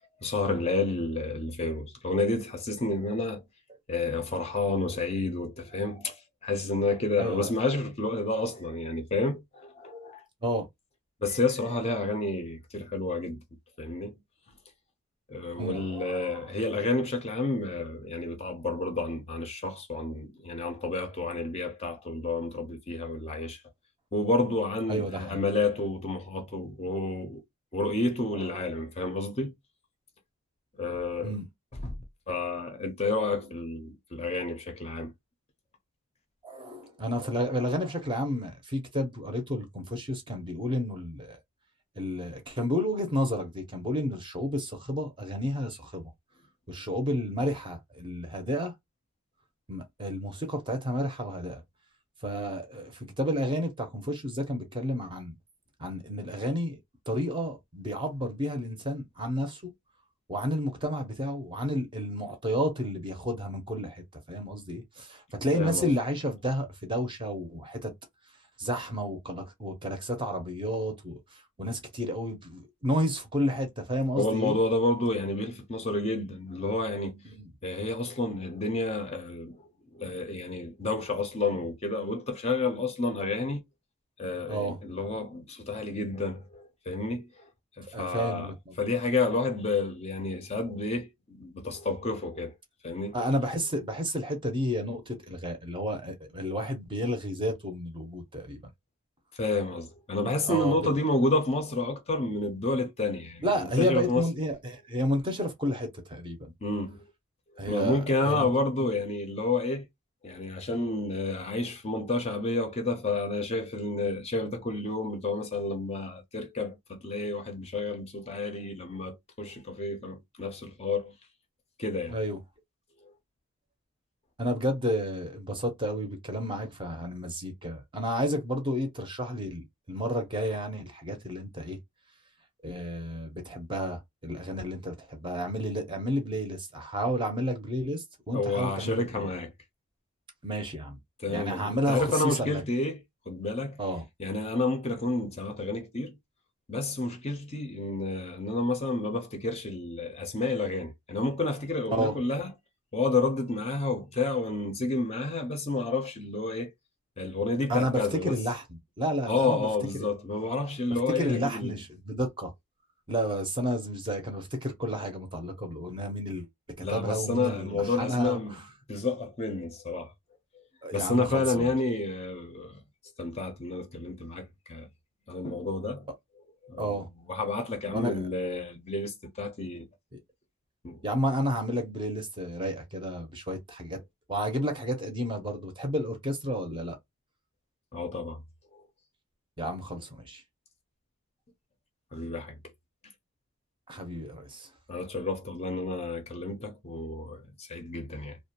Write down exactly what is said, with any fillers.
وسهر الليالي ال- اللي فيروز. الأغنية دي تحسسني إن أنا آه، فرحان وسعيد، وأنت فاهم. حاسس إن أنا كده ما ايوه. بسمعهاش في الوقت ده أصلا، يعني فاهم. اه. بس هي الصراحة ليها أغاني كتير حلوة جدا، فاهمني. ايوه. وال هي الأغاني بشكل عام آه، يعني بتعبر برضه عن عن الشخص، وعن يعني عن طبيعته، وعن البيئة بتاعته اللي هو متربي فيها واللي عايشها، وبرضه عن ايوه ده حقيقي. أملاته وطموحاته و- ورؤيته للعالم، فاهم قصدي؟ آه، امم. فأنت إيه رأيك في ال- في الأغاني بشكل عام؟ انا في الأ- الاغاني بشكل عام، في كتاب قريته لكونفوشيوس كان بيقول انه ال... ال... كان بيقول وجهة نظرك دي، كان بيقول ان الشعوب الصاخبه اغانيها صاخبه، والشعوب المرحه الهادئه م- الموسيقى بتاعتها مرحه وهادئه. ففي كتاب الاغاني بتاع كونفوشيوس ده كان بيتكلم عن عن ان الاغاني طريقه بيعبر بيها الانسان عن نفسه وعن المجتمع بتاعه وعن ال- المعطيات اللي بياخدها من كل حته. فاهم قصدي ايه؟ فتلاقي فاهم الناس اللي قصدي؟ عايشه في ده في دوشه وحتت زحمه وكلاك- وكلاكسات عربيات و... وناس كتير قوي، نويز في كل حته. فاهم هو قصدي ايه؟ الموضوع ده برضو يعني بيلفت نظري جدا، اللي هو يعني آه، هي اصلا الدنيا آه، آه، يعني دوشه اصلا وكده، وانت مشغل اصلا اغاني آه، يعني اه. اللي هو بصوت عالي جدا، فاهمني. ف... فاهم وجهة نظرك. فدي حاجه الواحد ب... يعني ساعات بايه بتستوقفه كده، فاهمني. انا بحس بحس الحته دي هي نقطه الغاء، اللي هو الواحد بيلغي ذاته من الوجود تقريبا. فاهم قصدي. انا بحس ان اه النقطه ب... دي موجوده في مصر اكتر من الدول التانية، يعني لا هي منتشره في بقت من... مصر. هي... هي منتشره في كل حته تقريبا. امم هي ممكن هي انا منتشره. برضو يعني اللي هو ايه، يعني عشان آه، عايش في منطقة شعبية وكده، فانا شايف ان شايف ده كل يوم، اللي هو مثلا لما تركب فتلاقي واحد بيشغل بصوت عالي، لما تخش كافيه نفس الحوار كده يعني. ايوه. انا بجد انبسطت قوي بالكلام معاك ف- عن المزيكا. انا عايزك برضو ايه ترشح لي المره الجايه يعني الحاجات اللي انت ايه آه، بتحبها، الاغاني اللي انت بتحبها. اعمل لي اعمل لي بلاي ليست، هحاول اعمل لك بلاي ليست وانت او حاول تعمل لي هشاركها بلاي ليست. معاك. ماشي يا عم. يعني تمام. انت هعملها عارف انا خصيصا مشكلتي لك. ايه، خد بالك. اه. يعني انا ممكن اكون سمعت اغاني كتير، بس مشكلتي ان ان انا مثلا ما بفتكرش ال- اسماء الاغاني. يعني انا ممكن افتكر الاغنيه اه. كلها واقعد اردد معاها وبتاع وانسجم معاها، بس ما اعرفش اللي هو ايه الاغنيه دي انا بتاعت كذا بفتكر بس. اللحن. لا لا لا، انا اه اه بفتكر بالظبط، ما بعرفش اللي هو بفتكر ايه اجيب اللحن ال... ش- بدقة. لا بس انا مش زيك، انا بفتكر كل حاجة متعلقة بالاغنية، مين اللي لا كتبها بس ومين انا اللي موضوع لحنها. الاسماء بيزقط مني الصراحه. يا بس عم انا فعلا خلصان. يعني آه، استمتعت ان انا اتكلمت معاك آه، عن الموضوع ده. اه. وهبعت لك يا عم وانا ال- البلاي ليست بتاعتي. يا عم انا هعمل لك بلاي ليست رايقة كده بشوية حاجات، وهجيب لك حاجات قديمة برضو. بتحب الاوركسترا ولا لا؟ اه طبعا. يا عم خلصوا ماشي. حبيبي يا حاج. حبيبي يا ريس. انا اتشرفت والله ان انا كلمتك، وسعيد جدا يعني.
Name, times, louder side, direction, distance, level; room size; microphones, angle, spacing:
voice 1, 0.2-3.4 3.9-6.1 6.4-10.2 11.2-13.4 13.8-14.1 15.3-23.6 24.1-27.4 27.7-29.5 30.8-31.3 31.8-32.0 32.3-35.1 65.5-65.9 74.2-77.2 77.6-79.6 79.9-83.6 84.2-87.3 87.8-88.5 88.8-92.5 92.8-93.2 99.3-104.2 106.6-107.0 107.7-109.9 110.2-121.1 121.8-122.2 138.3-139.5 141.2-143.0 143.3-143.8 144.2-146.1 146.7-152.5 152.9-156.7 157.2-158.4 159.3-161.8 166.8-168.6 168.9-170.1 170.9-172.8 173.2-174.9 175.3-176.1 176.7-177.0 177.3-179.9 180.8-181.0 187.9-188.4 192.1-192.6 194.9-198.4, left 3 dB, 30° left, 0.5 m, -30 dB
voice 2, 7.2-7.5 9.9-10.1 10.4-10.7 11.7-12.0 15.5-16.5 24.9-25.4 28.3-28.7 31.2-31.4 33.0-33.2 36.4-41.4 42.0-46.1 46.7-48.7 49.7-51.6 52.2-55.3 55.8-56.8 57.1-59.7 60.3-67.9 68.6-74.6 77.2-77.5 84.5-84.8 87.9-88.8 93.1-98.6 100.5-100.9 103.4-106.5 107.6-108.5 108.8-108.9 122.1-122.4 124.4-131.8 132.6-139.3 140.4-141.0 141.3-142.6 143.8-144.1 151.9-152.2 157.7-159.7 160.0-160.1 161.2-162.5 163.1-166.5 166.8-168.7 170.8-171.7 176.8-177.1 177.9-178.3 180.1-180.2 181.0-184.0 184.3-187.0 189.6-190.4 193.9-194.7, equal, 25° right, 0.6 m, -31 dB
2.4 x 2.2 x 2.8 m
head